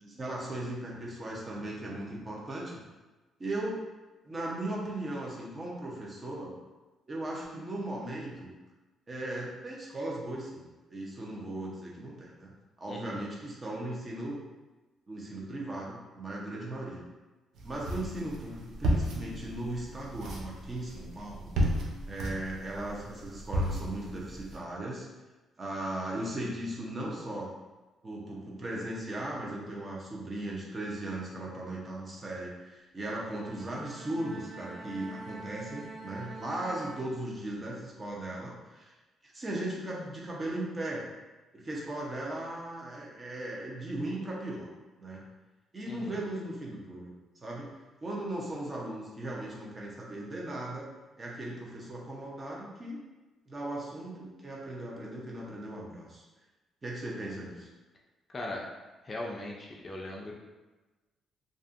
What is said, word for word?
as relações interpessoais também, que é muito importante. E eu, na minha opinião, assim, como professor, eu acho que no momento é, tem escolas boas, sim. Isso eu não vou dizer que não tem, né? Uhum. Obviamente que estão no ensino, no ensino privado, a maior, grande maioria. Mas no ensino público, principalmente no estadual aqui em São Paulo, é, elas, essas escolas são muito deficitárias. Ah, eu sei disso não só por, por- por presenciar, mas eu tenho uma sobrinha de treze anos que ela está na oitava série e ela conta os absurdos, cara, que acontecem, né? Quase todos os dias dessa escola dela. E assim, a gente fica de cabelo em pé, porque a escola dela é, é de ruim para pior, né? E não vê Uhum. luz no fim do túnel, sabe? Quando não são os alunos que realmente não querem saber de nada, é aquele professor acomodado que dá o assunto, quem aprendeu, aprendeu, quem não aprendeu, um abraço. O que é que você pensa nisso? Cara, realmente eu lembro.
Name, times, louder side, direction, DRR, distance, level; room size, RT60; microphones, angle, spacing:
voice 1, 0.0-2.8 3.4-3.8 4.2-6.5 7.1-8.5 9.1-12.5 12.8-14.4 15.1-17.0 17.6-21.5 22.1-25.1 25.6-27.5 28.0-38.9 39.2-41.0 41.5-44.7 45.0-45.2 45.7-47.1 47.4-47.7 48.0-50.9 51.2-53.0 53.5-56.2 56.8-57.7, right 1 dB, 30° right, -4 dB, 0.7 m, -37 dB
voice 2, 12.9-13.3 45.9-46.2 58.3-58.6 59.0-60.3, left 2 dB, 35° left, -1 dB, 0.5 m, -39 dB
sound 1, 17.6-24.6, equal, 80° right, 0.4 m, -34 dB
Bowed string instrument, 33.0-37.7, right 3 dB, 50° right, 1.1 m, -46 dB
2.5 x 2.5 x 2.5 m, 1.2 s
cardioid pair, 90°, 0 cm